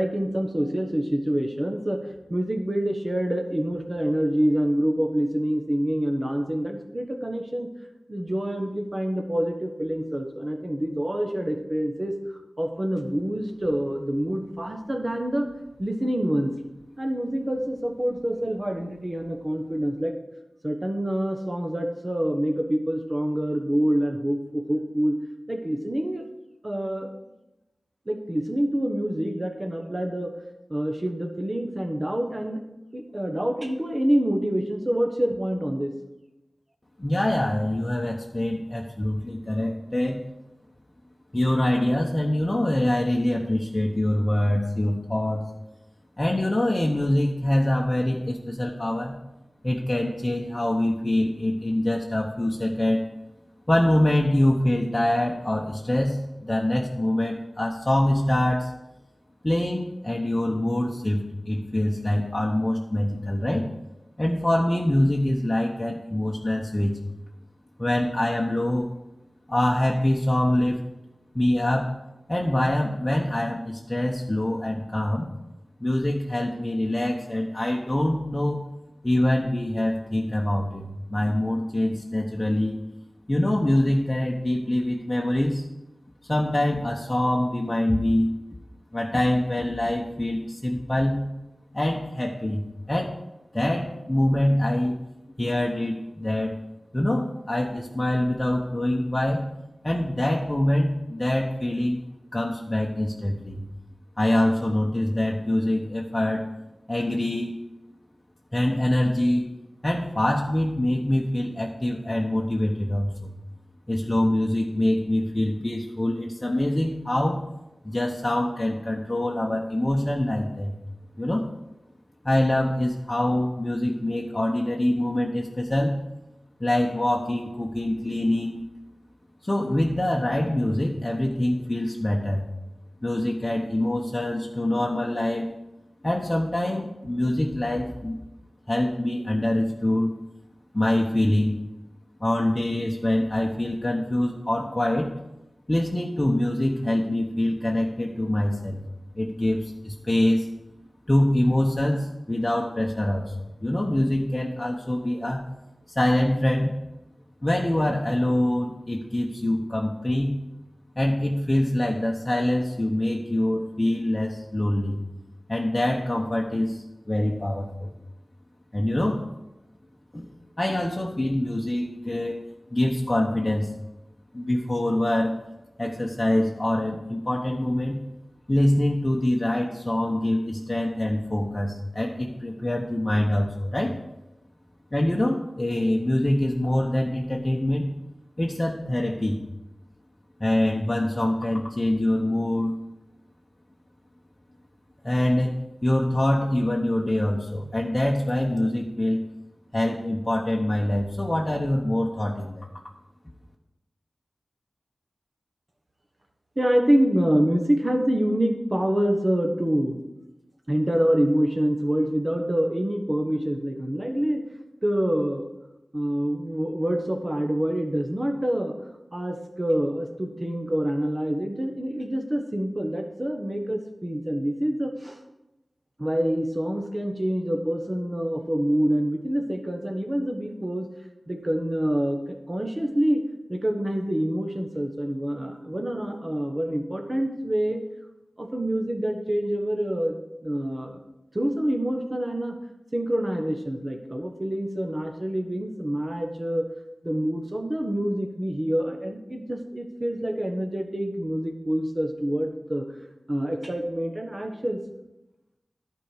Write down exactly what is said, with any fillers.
Like in some social situations, uh, music builds shared emotional energies and group of listening, singing, and dancing that create a connection, the joy amplifying the positive feelings also. And I think these all shared experiences often boost uh, the mood faster than the listening ones. And music also supports the self identity and the confidence. Like certain uh, songs that uh, make a people stronger, bold, and hope, hopeful. Like listening. Uh, like listening to a music that can apply the uh, shift the feelings and doubt and uh, doubt into any motivation. So what's your point on this? Yeah, yeah, you have explained absolutely correct. eh, Your ideas, and you know, eh, I really appreciate your words, your thoughts. And you know, a music has a very special power. It can change how we feel it in just a few seconds. One moment you feel tired or stressed, the next moment a song starts playing and your mood shift. It feels like almost magical, right? And for me, music is like an emotional switch. When I am low, a happy song lifts me up, and why am- when I am stressed, low, and calm, music helps me relax, and I don't know even we have think about it. My mood changes naturally. You know, music connect deeply with memories. Sometimes a song remind me a time when life felt simple and happy. At that moment, I heard it that you know I smile without knowing why, and that moment, that feeling comes back instantly. I also noticed that music, effort, angry, and energy and fast beat make me feel active and motivated also. Slow music make me feel peaceful. It's amazing how just sound can control our emotion like that, you know. I love is how music make ordinary moment special, like walking, cooking, cleaning. So with the right music, everything feels better. Music add emotions to normal life, and sometimes music life help me understood my feeling. On days when I feel confused or quiet, listening to music help me feel connected to myself. It gives space to emotions without pressure also. You know, music can also be a silent friend. When you are alone, it keeps you company, and it feels like the silence you make you feel less lonely. And that comfort is very powerful. And you know, I also feel music uh, gives confidence before work, exercise, or an important moment. Listening to the right song gives strength and focus, and it prepares the mind also, right? And you know, eh, music is more than entertainment, it's a therapy. And one song can change your mood and your thought, even your day also. And that's why music will help important my life. So, what are your more thought in that? Yeah, I think uh, music has the unique powers uh, to enter our emotions words without uh, any permissions. Like unlikely the uh, w- words of advert, it does not uh, ask uh, us to think or analyze. It just it, it's just a simple that's uh, make us feel, and this is uh, why songs can change the person uh, of a mood and within the seconds and even the before they can uh, c- consciously recognize the emotions also. And one, uh, one, uh, uh, one important way of a music that change our uh, uh, through some emotional and uh, synchronizations, like our feelings uh, naturally wings match uh, the moods of the music we hear, and it just it feels like energetic music pulls us towards the uh, excitement and actions.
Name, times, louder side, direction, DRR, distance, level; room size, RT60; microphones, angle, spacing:
voice 1, 0.0-7.7 8.1-12.1 12.6-15.5 15.8-16.5 17.0-20.1 20.6-25.1 25.5-26.2 26.6-27.1 28.1-30.3 30.7-32.6 32.9-35.9 206.6-210.0 210.7-214.4 214.8-215.5 215.9-218.7 219.1-225.2 226.0-230.9 231.3-233.2 233.5-237.8 238.4-240.1 240.4-241.0 241.3-242.6 242.9-246.7 247.0-252.8 253.3-254.8, equal, 35° right, 4 dB, 1.3 m, -26 dB
voice 2, 37.0-40.2 41.3-45.5 46.2-49.2 49.6-53.0 53.7-58.7 59.4-63.7 64.2-67.0 67.8-68.9 69.5-70.8 71.3-71.9 72.3-75.3 75.8-78.6 79.0-82.8 83.3-85.7 86.3-88.3 88.9-91.2 91.7-93.1 93.5-95.0 95.4-96.6 96.9-99.5 99.8-102.0 102.3-103.6 104.2-106.5 106.9-107.5 108.5-109.5 109.8-113.3 113.9-117.4 117.8-120.8 121.2-121.5 122.2-126.0 126.6-128.6 129.4-132.5 133.0-135.5 136.0-138.2 138.7-140.1 140.7-141.6 142.2-145.1 145.7-148.8 149.1-150.5 151.1-155.4 156.0-156.7 157.4-160.3 161.0-165.0 165.5-167.9 168.7-169.3 170.1-170.3 170.6-172.4 172.7-173.7 174.3-175.4 175.8-178.0 178.5-184.0 184.9-187.9 188.4-189.4 190.4-192.8 195.0-195.6 195.8-199.2 199.7-202.7, left 1 dB, 25° left, -2 dB, 1.0 m, -24 dB
11.5 x 4.6 x 6.6 m, 0.95 s
wide cardioid pair, 60°, 0 cm